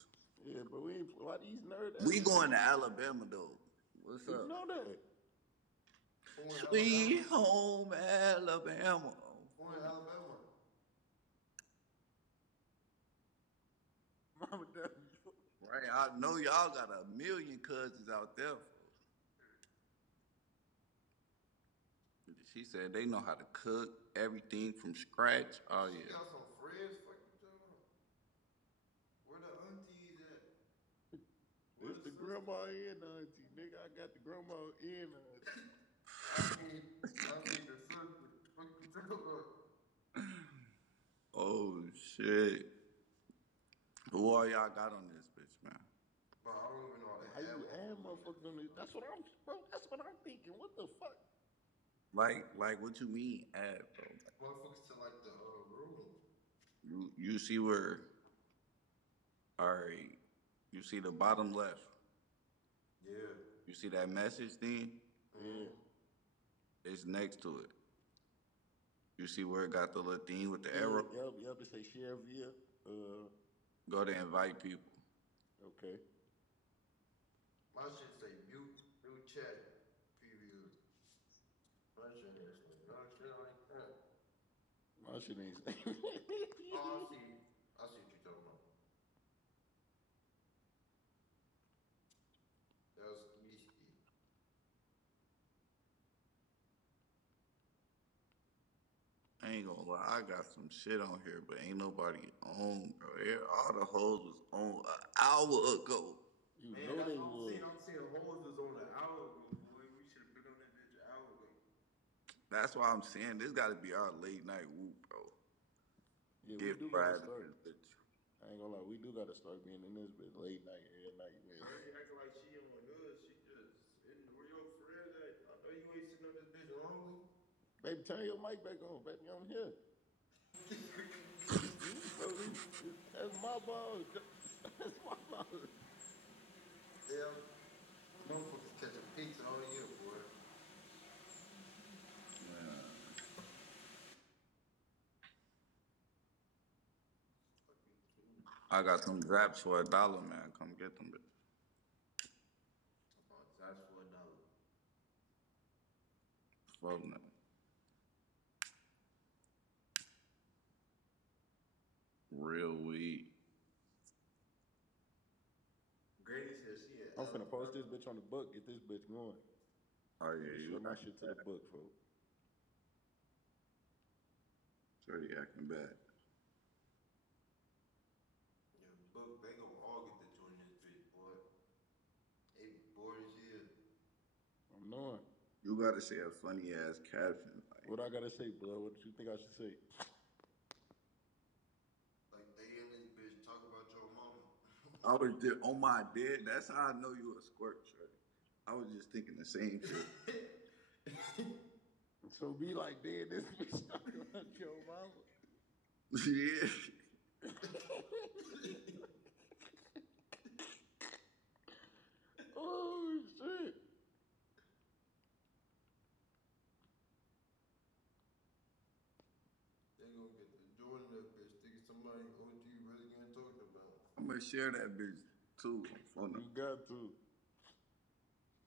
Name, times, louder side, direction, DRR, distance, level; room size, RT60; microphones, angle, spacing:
voice 1, 0.1-2.5 4.3-5.0 14.4-15.3 31.1-31.3 31.8-35.4 47.2-51.2 65.3-65.7 70.7-72.5 72.9-73.3 75.6-76.0 81.3-81.4 85.0-87.1 99.6-99.8 106.6-107.6 116.4-117.5 118.4-121.9 127.8-129.7 131.6-135.7 136.7-136.8 167.2-169.4 170.4-171.9 175.6-175.8 184.7-185.2 187.8-190.1 196.4-196.6 202.2-205.4 207.4-208.8 209.4-210.0 210.3-211.2 211.7-213.7 226.3-227.1 227.6-227.8, left 1 dB, 10° left, 14 dB, 0.4 m, -50 dB
voice 2, 2.0-3.6 4.0-4.5 6.3-9.9 15.6-18.6 22.5-23.9 24.1-26.1 36.1-36.6 37.2-37.6 40.1-40.6 41.3-42.6 44.0-45.8 52.1-54.2 56.8-58.0 59.6-60.1 60.7-61.8 63.7-64.9 66.8-67.7 69.2-71.0 73.9-74.8 99.4-106.1 112.5-115.3 116.6-117.2 131.5-132.6 142.4-143.3 148.5-151.2 152.2-152.3 156.8-157.2 158.6-158.7 160.0-160.1 162.3-163.2 170.2-171.0 171.2-171.3 175.1-175.9 185.6-187.5 195.0-198.1 198.7-200.0 206.1-206.9 224.2-225.2 225.6-226.4, right 6 dB, 75° right, 18 dB, 0.4 m, -38 dB
voice 3, 6.4-7.2 9.6-10.4 16.4-16.6 19.4-19.6 25.8-27.8 29.3-30.4 31.8-32.3 33.4-33.6 35.4-35.6 36.2-36.8 37.3-39.5 46.4-47.8 48.0-48.3 48.7-48.8 53.9-54.1 54.4-56.1 63.0-63.4 64.2-64.3 65.3-65.7 77.7-78.7 79.0-79.7 80.2-80.7 81.0-81.2 82.0-83.9 86.7-87.3 87.8-88.6 93.0-93.9 106.7-111.5 121.6-123.7 124.0-127.2 130.7-131.5 137.1-137.4 138.2-140.3 147.9-148.4 153.3-154.4 166.2-167.8 169.4-169.5 178.7-181.4 182.5-183.7 192.3-195.0 199.8-201.6 204.5-205.2 207.6-207.9 208.4-208.7 212.4-212.5 220.0-224.0, left 1 dB, 75° left, 5 dB, 1.8 m, -52 dB
sound 1, 130.5-144.2, left 2 dB, 30° left, 1.1 m, -58 dB
16.0 x 6.6 x 9.8 m, 1.0 s
head